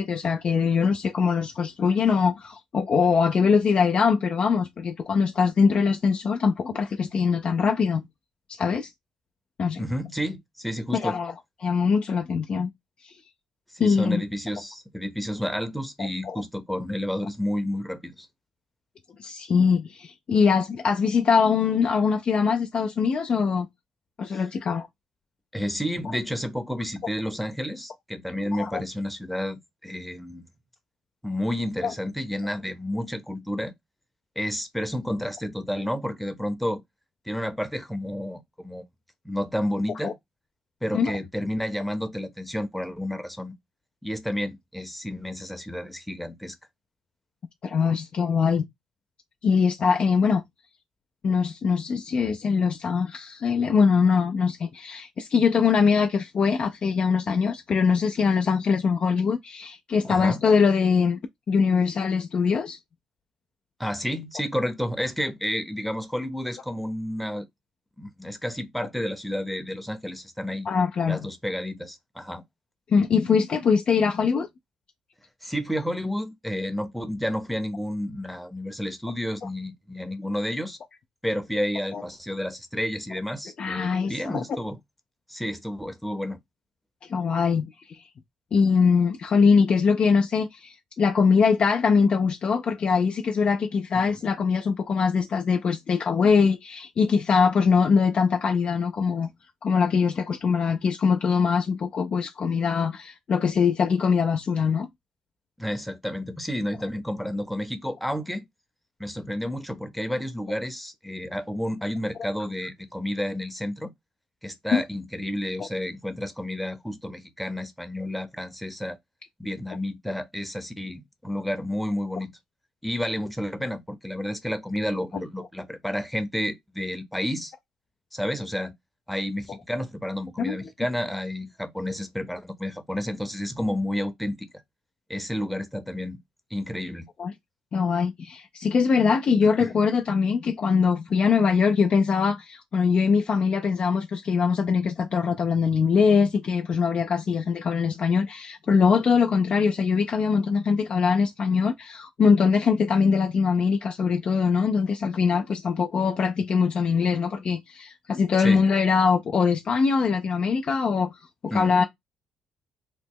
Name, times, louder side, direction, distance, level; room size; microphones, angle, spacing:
voice 1, 0.0-8.0 8.5-8.9 9.6-9.8 10.9-11.3 11.6-12.7 13.0-13.1 13.8-14.2 16.0-16.4 19.2-23.7 24.2-24.9 28.6-28.8 31.8-31.9 40.0-40.1 40.9-41.1 47.6-48.7 49.4-50.4 51.2-61.2 61.5-62.8 70.7-71.2 72.9-74.5 81.9-82.0 83.6-84.4 87.1-87.7 88.5-99.3 99.6-104.9 114.7-114.8 115.6-115.7 130.4-130.6 137.2-137.3 137.7-161.2 161.4-161.8, left 5 dB, 50° left, 0.4 m, -22 dB
voice 2, 9.8-11.2 13.7-18.3 24.3-24.4 25.5-30.4 31.2-33.7 34.4-36.8 37.3-38.8 39.2-40.1 40.8-43.5 44.0-46.5 60.0-60.4 63.8-67.5 68.0-70.7 71.1-72.4 75.4-80.8 81.2-84.8 85.3-86.4 93.9-94.0 105.6-108.4 109.0-113.9 114.4-119.0 119.4-122.3 122.8-127.5 128.1-128.7 129.1-134.5 135.1-136.2 136.5-137.1 139.4-139.7 158.4-158.6 161.5-161.8, equal, ahead, 0.7 m, -30 dB
3.0 x 2.0 x 3.5 m
supercardioid pair, 60°, 2 cm